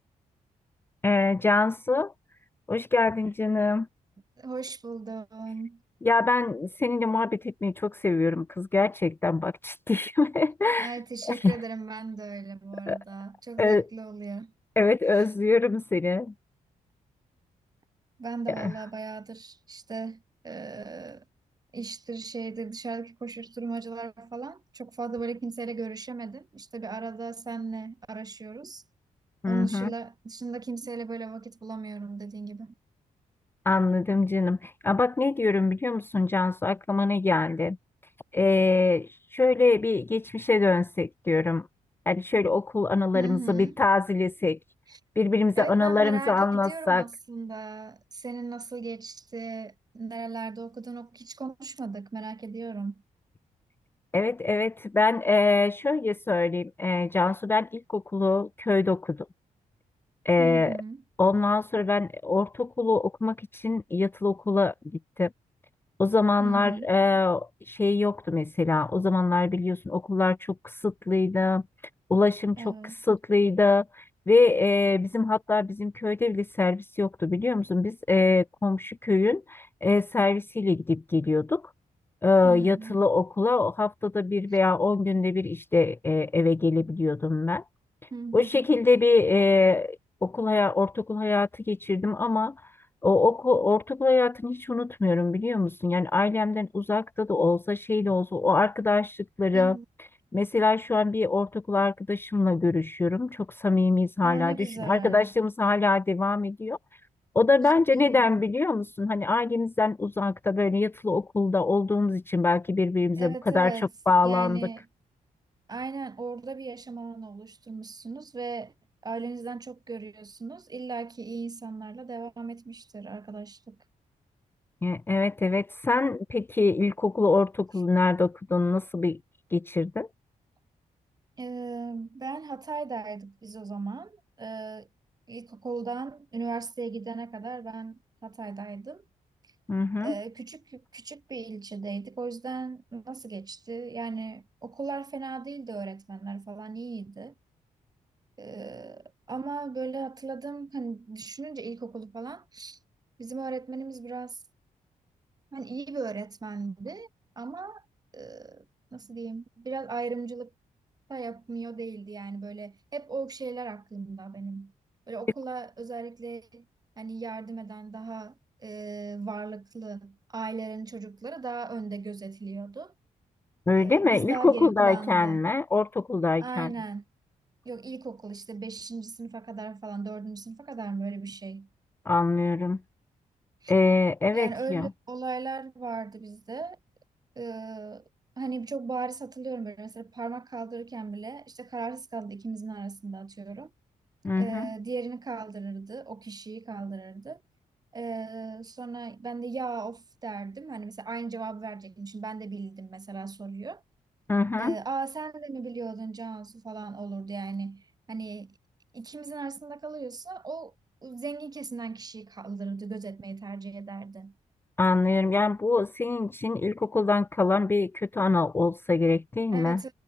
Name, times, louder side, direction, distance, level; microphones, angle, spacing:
voice 1, 1.0-2.1 2.7-3.9 6.0-11.0 11.2-11.6 12.9-13.0 13.6-13.8 14.8-16.3 18.6-18.7 29.4-29.9 33.7-37.8 38.3-41.7 42.1-44.6 45.2-47.0 54.1-59.3 60.3-60.8 61.2-64.7 65.2-65.3 66.0-71.6 72.1-81.6 82.2-87.6 88.3-90.0 90.2-92.7 93.0-106.8 107.3-114.6 124.8-129.2 129.5-130.1 139.7-140.1 173.7-176.7 182.1-182.8 183.7-184.9 194.2-194.7 204.3-204.8 214.8-219.8, left 3 dB, 15° left, 0.5 m, -24 dB
voice 2, 4.4-5.8 10.8-14.5 18.2-21.2 21.7-28.8 29.5-32.7 36.1-36.2 43.1-43.8 44.9-45.0 45.6-53.0 60.4-61.0 66.4-66.9 72.6-73.0 82.4-83.0 88.1-88.7 99.5-99.8 104.2-105.3 108.0-108.4 113.2-113.9 114.2-114.8 115.7-118.7 119.0-123.8 131.4-134.9 135.3-139.0 140.0-147.3 148.4-152.8 153.2-154.4 155.5-157.1 157.4-157.8 158.1-158.7 158.9-160.5 161.1-164.7 165.1-166.7 167.0-168.3 168.6-172.9 173.8-175.4 176.4-177.0 177.7-181.7 183.6-183.7 184.3-186.8 187.4-188.0 188.4-193.7 194.4-197.4 197.9-203.8 204.6-208.6 208.9-210.7 211.0-214.3 219.5-219.9, right 4 dB, 30° right, 7.0 m, -37 dB
wide cardioid pair, 145°, 14 cm